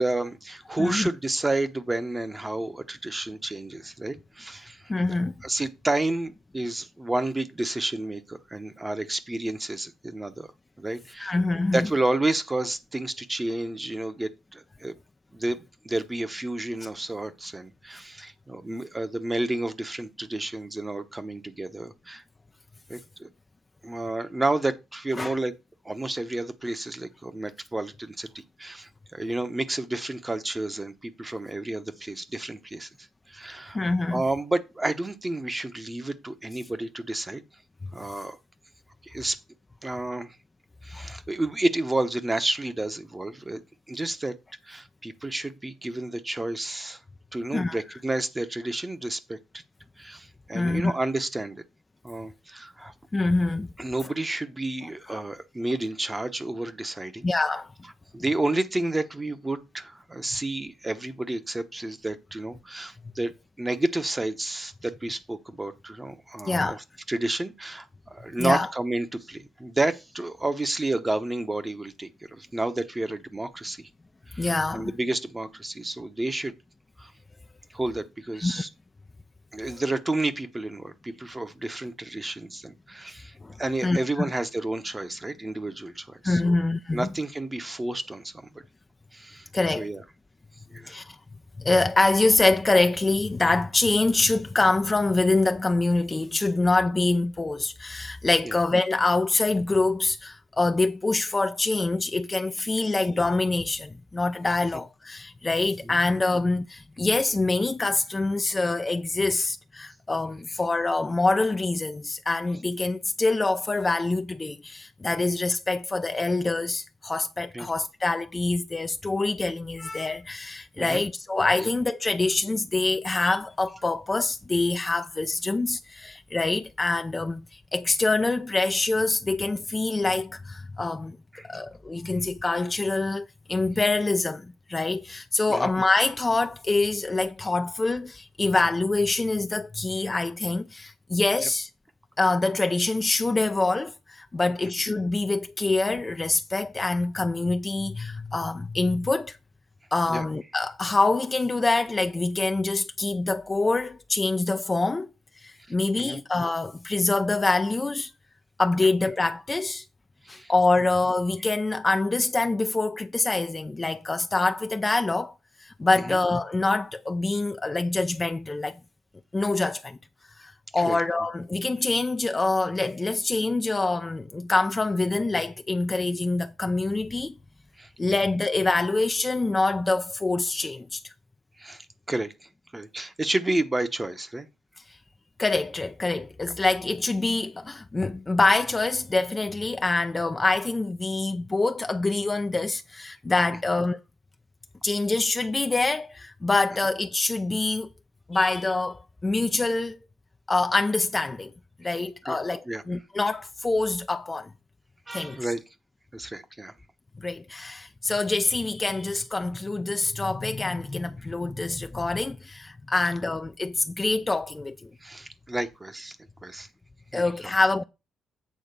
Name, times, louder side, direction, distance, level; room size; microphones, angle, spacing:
voice 1, 0.0-4.8 5.4-10.5 10.8-11.3 11.7-14.9 15.3-22.2 22.9-23.3 23.8-25.5 25.8-32.9 33.3-33.8 34.1-37.4 37.9-38.4 39.0-39.4 39.8-40.4 40.8-43.6 43.9-44.4 44.7-47.0 47.3-49.6 50.0-51.6 52.0-52.9 53.8-57.3 58.1-73.9 74.3-76.5 77.0-77.1 77.7-78.7 79.5-86.5 86.9-88.5 89.1-89.5 89.7-90.0 90.7-90.9 98.4-98.6 105.8-106.0 117.5-117.7 120.8-121.0 121.6-121.7 131.3-131.5 135.5-135.7 144.6-144.7 150.1-150.2 156.0-156.2 160.2-160.5 166.0-166.2 170.7-171.0 177.8-177.9 181.6-182.3 182.7-184.5 202.3-202.4 202.7-202.8 205.1-205.6 206.1-206.7 215.0-216.2 216.4-216.7 217.1-217.5, right 2 dB, 15° right, 1.0 m, -30 dB
voice 2, 0.8-1.1 4.9-5.3 11.2-11.8 25.2-25.4 33.7-34.2 40.9-41.1 47.5-47.8 50.5-50.9 53.1-53.7 54.0-54.1 55.1-55.2 57.2-57.7 66.5-66.8 68.4-68.7 74.4-74.9 78.4-78.6 83.4-83.6 83.8-84.3 86.2-87.1 89.5-89.9 90.7-91.2 91.6-131.2 131.4-141.7 142.2-149.4 149.9-155.1 155.4-158.1 158.6-159.9 160.3-165.3 165.6-168.8 169.3-170.0 170.4-177.3 178.0-181.1 185.4-194.0 194.8-197.9 198.3-200.0 200.5-201.5 201.8-204.5 205.1-205.5 207.2-214.9 217.1-217.8, left 3 dB, 20° left, 0.5 m, -25 dB
8.6 x 3.6 x 6.8 m
cardioid pair, 90°, 0 cm